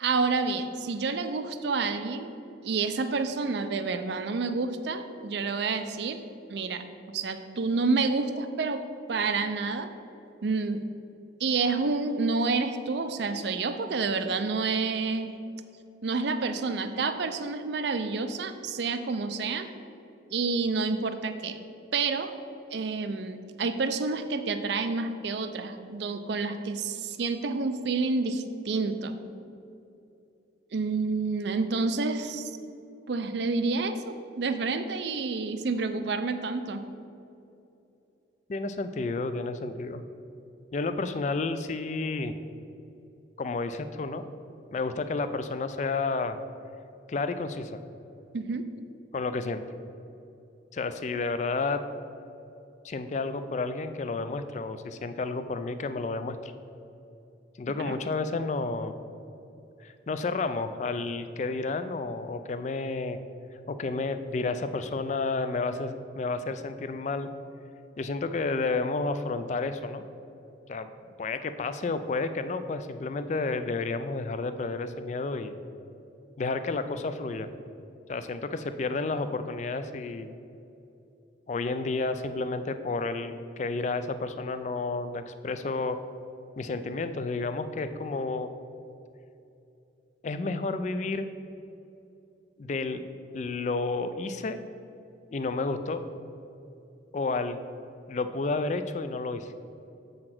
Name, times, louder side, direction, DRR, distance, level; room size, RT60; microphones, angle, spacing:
voice 1, 0.0-2.3 2.6-6.2 6.5-8.8 9.1-9.9 10.4-10.8 11.4-15.4 16.0-19.7 20.3-21.6 21.9-22.3 22.7-29.1 30.7-32.5 33.1-36.8 48.3-48.7 57.9-58.0, right 4 dB, 60° right, 9 dB, 0.5 m, -29 dB
voice 2, 38.5-40.0 40.7-42.3 43.4-44.2 44.7-46.4 47.1-47.8 49.1-49.6 50.7-51.8 52.8-56.5 57.6-58.9 59.8-63.2 63.7-67.3 68.0-70.0 70.7-70.9 71.2-75.5 76.4-77.5 78.1-80.3 81.5-86.0 86.6-88.5 90.2-91.3 92.6-93.0 93.3-94.6 95.3-96.0 97.1-97.6 98.1-99.5, left 3 dB, 35° left, 10 dB, 0.3 m, -31 dB
7.5 x 4.0 x 6.0 m, 2.8 s
head